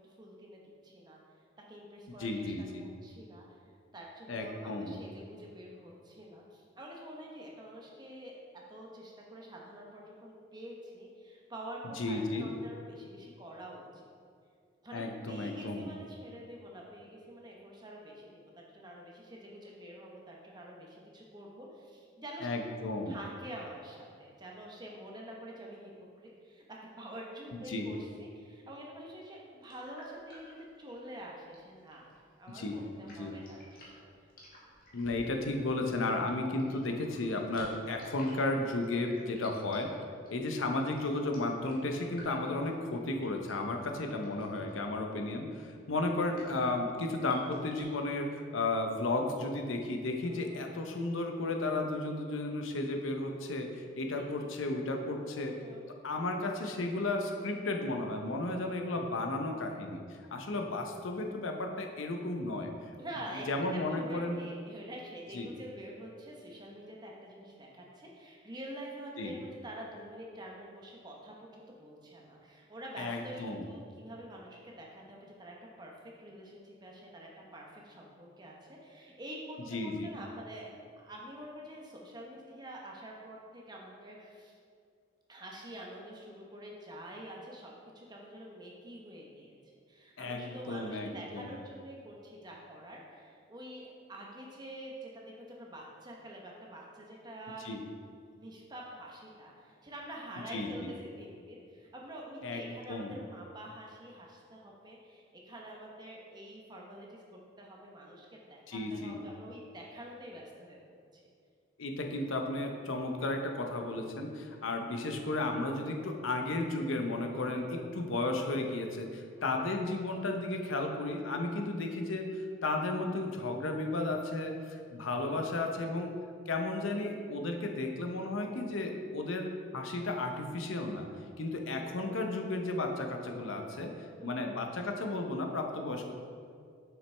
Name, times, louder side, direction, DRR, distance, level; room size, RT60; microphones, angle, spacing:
voice 1, 0.2-1.2 1.7-3.5 3.9-14.0 14.8-18.3 18.6-22.5 23.1-32.1 32.4-34.1 44.0-44.4 45.9-46.3 50.2-50.7 54.2-54.5 55.2-55.8 63.0-75.9 76.2-84.5 85.3-89.5 89.9-97.7 98.4-111.2 117.2-117.7 119.3-119.8 125.1-125.9 131.7-132.2 134.2-134.6, right 1 dB, 20° right, -2 dB, 0.9 m, -47 dB
voice 2, 2.2-2.9 4.3-4.9 11.8-12.5 14.9-15.9 22.4-23.1 27.5-27.9 32.5-32.8 33.0-33.3 34.9-39.9 40.3-55.6 55.9-62.7 63.5-64.4 65.3-65.5 69.2-69.3 73.0-73.6 79.7-80.1 90.2-91.6 97.6-97.8 100.5-100.9 102.4-103.2 108.7-109.2 111.8-126.2 126.5-131.1 131.4-134.0 134.2-136.1, left 2 dB, 75° left, 3 dB, 0.7 m, -34 dB
sound 1, 29.6-47.8, left 1 dB, 45° left, 1.6 m, -56 dB
7.2 x 6.0 x 3.3 m, 2.2 s
head